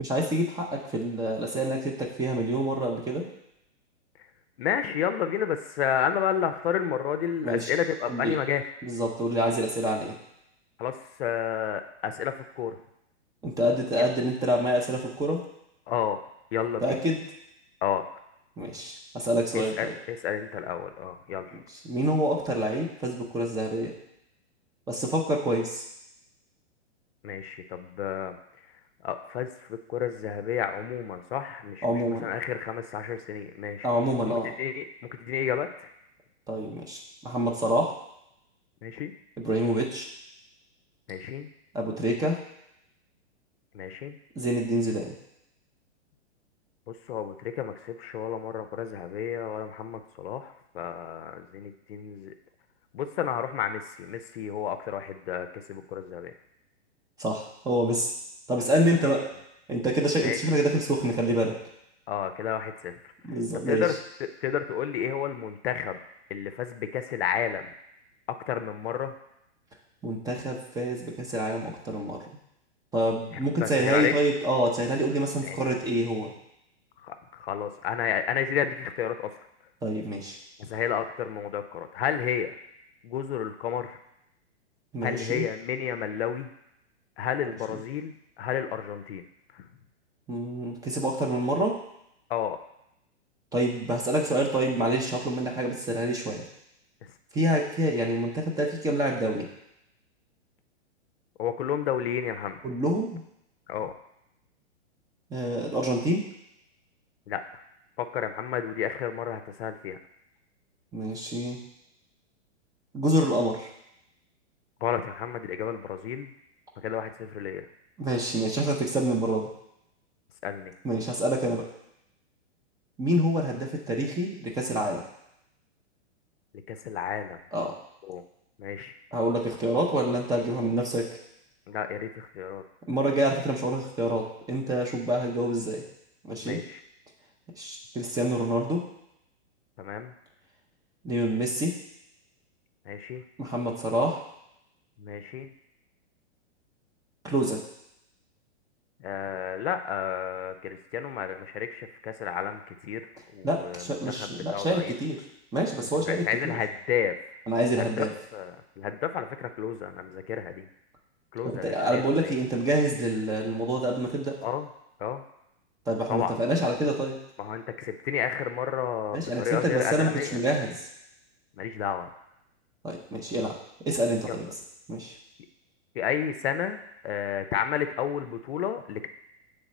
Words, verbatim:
مش عايز تجيب حقك في ال- الاسئله اللي انا كسبتك فيها مليون مره قبل كده؟ ماشي يلا بينا، بس آه، انا بقى اللي هختار المره دي الاسئله ماشي، تبقى قول في انهي لي. مجال. بالظبط، قول لي عايز الاسئله عن ايه. خلاص، آه، اسئله في الكوره. انت قد تقد ان انت تلعب معايا اسئله في الكوره؟ اه يلا بينا. متاكد؟ اه. ماشي، هسالك سؤال طيب. اسال اسال انت الاول، اه يلا. ماشي. مين هو اكتر لعيب فاز بالكره الذهبيه؟ بس فكر كويس. ماشي طب، آه، آه، فاز في الكره الذهبيه عموما صح، مش مش عموما. مثلا اخر خمس عشر سنين، ماشي. عموما ممكن اه. تديني ممكن تديني اجابات. طيب ماشي، محمد صلاح، ماشي. ابراهيموفيتش، ماشي. ابو تريكه، ماشي. زين الدين زيدان. بص، هو ابو تريكه ما كسبش ولا مره كره ذهبيه، ولا محمد صلاح، فزين الدين ز... بص انا هروح مع ميسي. ميسي هو اكتر واحد كسب الكره الذهبيه. صح، هو بس. طب اسالني انت بقى. انت كده شك... انت شكلك ماشي. داخل سخن، خلي بالك. اه كده واحد صفر. بالظبط، طب تقدر ماشي. ت- تقدر تقول لي ايه هو المنتخب اللي فاز بكأس العالم اكتر من مره؟ منتخب فاز بكأس العالم أكتر من مرة. طب ممكن تحب اسهل تسهلها لي؟ عليك؟ طيب اه تسهلها لي، قول لي مثلا في قارة ماشي. ايه هو. خ- خلاص، انا انا يا سيدي هديك اختيارات اصلا. طيب ماشي. اسهلها اكتر من موضوع القارات. هل هي جزر القمر؟ هل ماشي. هي مينيا ملاوي؟ هل ماشي. البرازيل؟ هل الارجنتين؟ مم، كسب أكتر من مرة. اه. طيب هسألك سؤال، طيب معلش هطلب منك حاجة بس سهلها لي شوية. بس فيها فيها يعني المنتخب ده فيه كام لاعب دولي؟ هو كلهم دوليين يا محمد. كلهم. اه. آه الأرجنتين. لا، فكر يا محمد، ودي اخر مره هتسهل فيها. ماشي. جزر القمر. غلط يا محمد، الاجابه البرازيل. فكده واحد صفر ليا. ماشي ماشي، عشان تكسبني المرة دي. اسالني. ماشي، هسألك أنا بقى. مين هو الهداف التاريخي لكأس العالم؟ لكاس العالم. اه. اوه ماشي. هقول لك اختيارات ولا انت هتجيبها من نفسك؟ لا، يا ريت اختيارات. المرة الجاية على فكرة مش هقول لك اختيارات، انت شوف بقى هتجاوب ازاي. ماشي. ماشي. ماشي. كريستيانو رونالدو، تمام. ليون ميسي، ماشي. محمد صلاح، ماشي. كلوزا. آه لا، آه كريستيانو ما ما شاركش في كاس العالم كتير، لا ش... مش والمنتخب لا بتاعه شارك ضعيف. كتير. ماشي، بس هو انت شارك عايز كتير. الهداف. انا عايز الهداف. الهداف. آه، الهداف على فكره كلوزا، انا مذاكرها دي. كلوزا انت يا باشا انا بقول لك ايه، مية في المية. انت مجهز لل- للموضوع ده قبل ما تبدأ؟ اه اه. طيب احنا ما طبعا. اتفقناش على كده طيب. ما هو انت كسبتني اخر مره ماشي، انا بطريقه كسبتك غير بس انا ما كنتش ادميه. مجهز. ماليش دعوه. طيب ماشي، العب. اسأل انت طيب يلا. بس، ماشي. في اي سنه آه، اتعملت اول بطوله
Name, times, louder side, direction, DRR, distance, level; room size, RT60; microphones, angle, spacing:
voice 1, 0.0-3.3 7.4-7.7 8.1-8.4 8.8-10.1 13.4-15.4 16.8-17.2 18.6-19.9 21.5-21.6 21.9-23.9 24.9-25.8 31.8-32.3 33.8-34.5 36.5-37.9 39.4-40.1 41.7-42.4 44.4-45.1 57.2-58.1 58.5-59.2 59.7-61.6 63.3-63.8 70.0-72.2 72.9-76.3 79.8-80.4 84.9-85.4 87.5-87.6 90.3-91.7 93.5-96.4 97.3-99.5 102.6-103.2 105.3-106.2 110.9-111.6 112.9-113.7 118.0-119.5 120.8-121.6 123.0-125.0 127.5-127.7 129.1-131.1 132.9-135.8 136.3-136.6 137.6-138.8 141.0-141.7 143.4-144.2 147.2-147.6 153.4-155.2 155.5-156.6 157.5-158.1 161.6-164.4 165.9-167.2 169.1-170.8 172.8-173.5 173.9-174.5 174.9-175.1, right 1 dB, 10° right, 0 dB, 0.6 m, -27 dB
voice 2, 4.6-8.6 10.8-12.8 14.0-14.1 15.9-16.2 16.5-17.0 17.8-18.1 19.8-21.6 27.2-28.4 29.0-33.9 34.2-34.8 35.2-35.9 38.8-39.1 41.1-41.5 43.7-44.2 46.9-52.3 52.9-56.3 59.0-59.1 60.2-60.5 62.1-62.9 63.7-63.9 64.2-66.0 66.3-67.7 68.5-69.1 73.6-74.1 75.4-75.6 77.0-79.3 80.6-82.5 83.0-84.0 85.0-86.5 87.2-89.2 89.5-89.6 92.3-92.6 97.0-97.1 101.4-102.6 103.7-103.9 107.3-107.4 108.0-110.0 114.8-116.3 116.8-117.6 120.4-120.7 126.7-127.4 128.0-128.2 128.6-128.9 131.7-132.6 136.4-136.8 139.8-140.1 142.9-143.2 145.0-145.5 149.0-154.9 155.9-157.2 157.8-158.1 158.3-160.6 161.3-162.4 164.4-164.7 165.0-165.2 166.1-166.3 167.4-170.4 171.6-172.1 176.0-179.1, left 9 dB, 60° left, 9 dB, 0.6 m, -31 dB
7.0 x 3.3 x 4.1 m, 0.80 s
hypercardioid pair, 120°, 35 cm